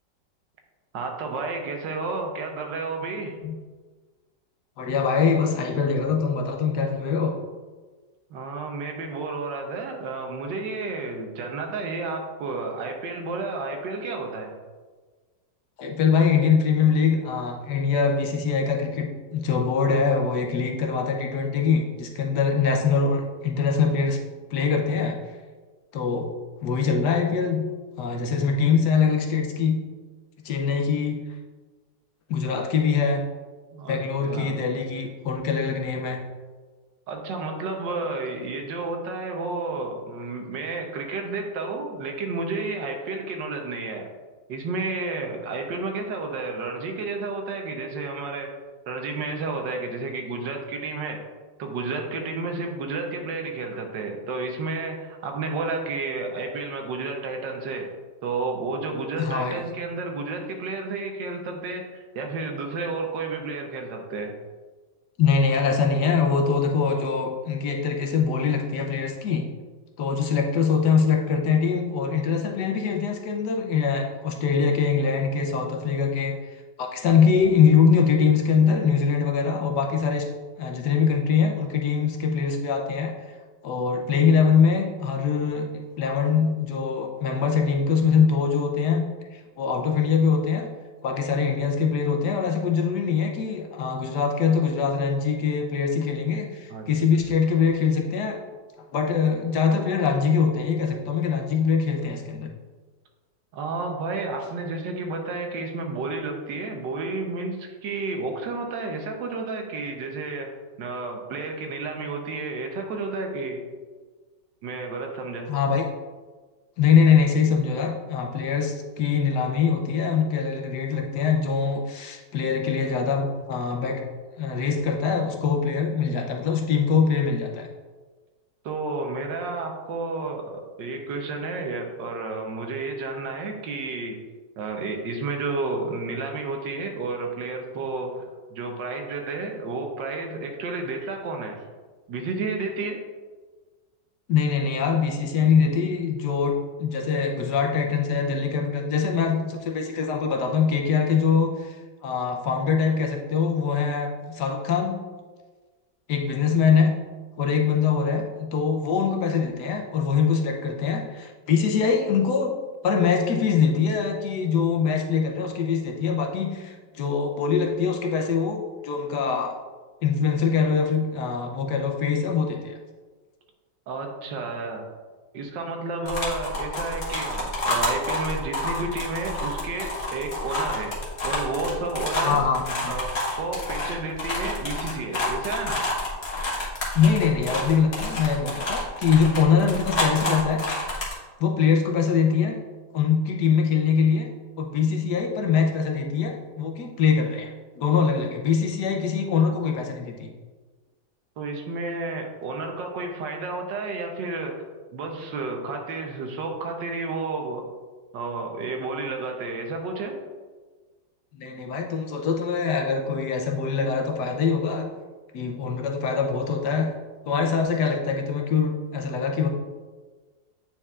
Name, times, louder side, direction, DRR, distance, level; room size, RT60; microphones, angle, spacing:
voice 1, 0.9-3.4 8.3-14.5 33.7-34.0 34.3-34.6 37.1-44.1 44.5-48.5 48.9-51.2 51.6-57.9 58.2-64.3 96.7-96.9 103.5-110.5 110.8-113.6 114.6-115.5 128.6-134.2 134.6-138.2 138.5-141.6 142.1-143.0 173.9-174.8 175.3-181.0 181.2-182.4 182.9-185.8 201.4-204.6 204.9-207.6 208.1-210.2, right 3 dB, 80° right, 3 dB, 1.5 m, -31 dB
voice 2, 4.8-7.3 15.8-24.2 24.5-25.2 25.9-26.3 26.6-27.6 28.0-29.8 30.4-31.2 32.3-33.2 33.9-36.2 59.2-59.6 65.2-69.5 70.0-80.3 80.6-83.1 83.6-85.7 86.0-89.0 89.3-90.7 91.0-98.4 98.9-102.5 115.5-115.9 116.8-124.0 124.4-127.7 144.3-155.0 156.1-156.9 157.4-162.5 162.8-169.6 170.0-172.8 182.2-182.9 186.9-190.6 191.4-192.6 192.9-194.3 194.6-200.3 211.3-214.9 215.3-216.9 217.2-219.5, left 6 dB, 70° left, 1 dB, 1.2 m, -23 dB
sound 1, 176.1-191.1, left 1 dB, 40° left, 1.4 m, -29 dB
8.8 x 4.5 x 2.4 m, 1.4 s
omnidirectional pair, 2.0 m